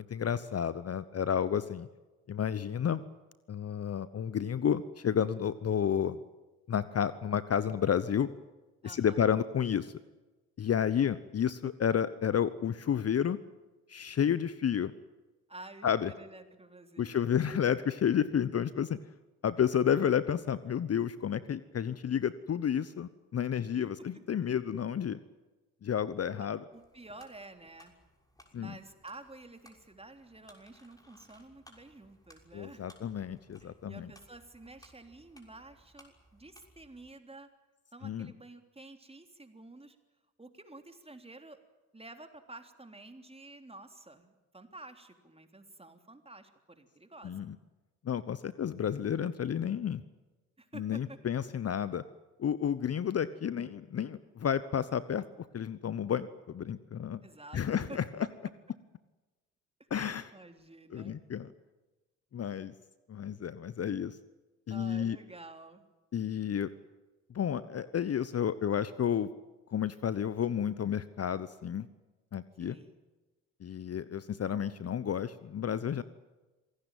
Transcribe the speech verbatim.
muito engraçado, né, era algo assim, imagina, hã, um gringo chegando no no na ca numa casa no Brasil e se Aham. deparando com isso. E aí, isso era era o chuveiro cheio de fio, Ah, o sabe. chuveiro elétrico O brasileiro. chuveiro elétrico cheio de fio, então, tipo assim, a pessoa deve olhar e pensar: "Meu Deus, como é que que a gente liga tudo isso na energia? Vocês não têm medo não de de algo dar Não, errado?". o pior é, né, Sim. mas água e eletricidade geralmente não funcionam muito bem juntas, né. Exatamente, E a exatamente. pessoa se mexe ali embaixo, destemida, toma aquele Sim. banho quente em segundos, o que muito estrangeiro leva para a parte também de: "Nossa, fantástico, uma invenção fantástica, porém perigosa". Sim. Não, com certeza, o brasileiro entra ali e nem nem pensa em nada. O o gringo daqui nem nem vai passar perto, porque eles não tomam banho. Tô brincando. Exato. Tô Imagina. brincando. Mas mas é mas é isso. Ai, E legal. e, bom, é é isso, eu eu acho que eu, como eu te falei, eu vou muito ao mercado, assim, aqui, Ok. e eu sinceramente não gosto. No Brasil eu já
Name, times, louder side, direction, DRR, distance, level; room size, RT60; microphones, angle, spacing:
voice 1, 0.0-1.9 2.3-3.0 3.5-6.2 6.7-8.3 8.8-9.9 10.6-13.4 13.9-14.9 15.8-16.1 17.0-19.0 19.4-25.2 25.8-26.6 28.5-28.7 32.5-34.1 38.0-38.3 47.2-47.5 48.0-50.0 50.7-52.0 52.4-55.2 55.5-57.2 57.5-58.0 59.9-60.3 60.9-61.5 62.3-62.7 63.1-64.2 64.7-65.2 66.1-66.7 67.3-69.3 69.7-71.9 72.3-72.7 73.6-76.0, left 8 dB, 40° left, 16 dB, 1.0 m, -31 dB
voice 2, 8.8-9.3 11.4-11.7 14.1-14.2 15.5-17.5 23.7-24.1 26.4-27.9 28.5-32.8 33.6-37.5 37.9-40.0 40.4-41.7 41.9-47.5 50.6-51.2 57.2-58.0 59.9-61.2 64.7-65.8 72.6-73.0, right 2 dB, 15° right, 7 dB, 3.4 m, -51 dB
sound 1, 26.7-37.1, equal, 10° left, 6.2 m, -62 dB
26.5 x 18.0 x 9.2 m, 1.2 s
hypercardioid pair, 50°, 39 cm